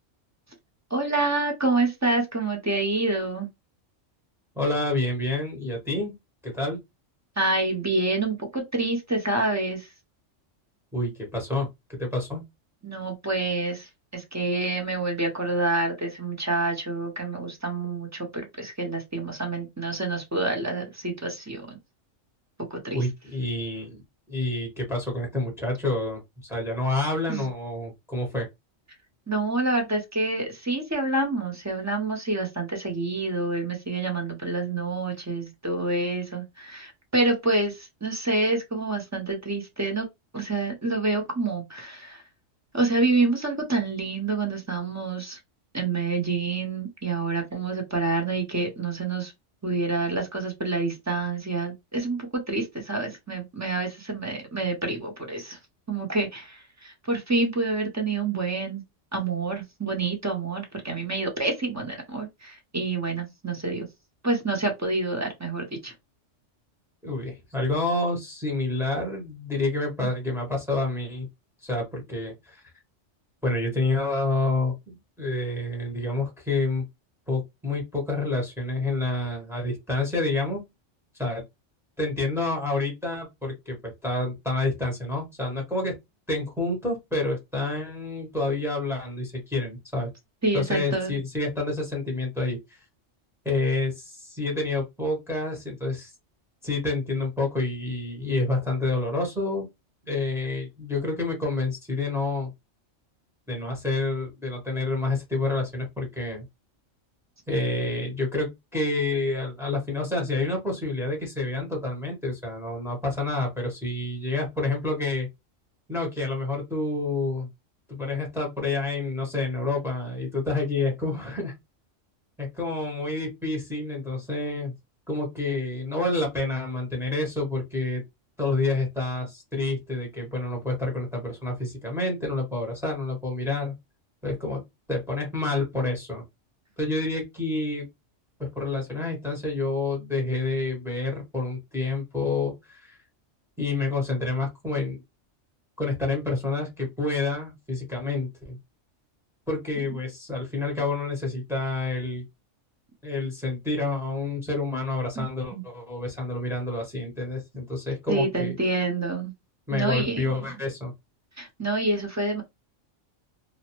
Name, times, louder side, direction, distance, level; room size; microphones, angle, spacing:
voice 1, 0.9-3.5 7.4-9.9 12.8-21.8 22.7-23.1 27.3-27.5 29.3-40.1 40.3-42.2 42.7-45.4 45.7-49.3 49.6-55.6 55.9-58.8 59.1-63.9 64.2-65.9 90.4-91.1 155.2-155.3 155.5-155.6 158.1-159.3 159.7-160.3 161.4-162.4, right 2 dB, 25° right, 0.4 m, -27 dB
voice 2, 4.6-6.1 6.4-6.8 10.9-11.7 12.0-12.4 22.9-24.0 24.3-28.5 67.0-71.3 71.6-72.6 73.4-76.8 77.3-80.6 81.2-81.4 82.0-86.0 86.3-90.1 90.5-92.8 93.4-96.1 96.6-99.7 100.1-102.5 103.5-106.4 107.5-115.3 115.9-117.5 117.9-121.5 122.4-124.7 125.1-128.0 128.4-133.7 134.2-134.6 134.9-136.2 136.8-137.9 138.4-143.0 143.6-145.0 145.8-148.6 149.5-152.2 153.0-158.5 159.7-160.9, left 2 dB, ahead, 0.9 m, -28 dB
2.7 x 2.0 x 3.0 m
omnidirectional pair, 1.3 m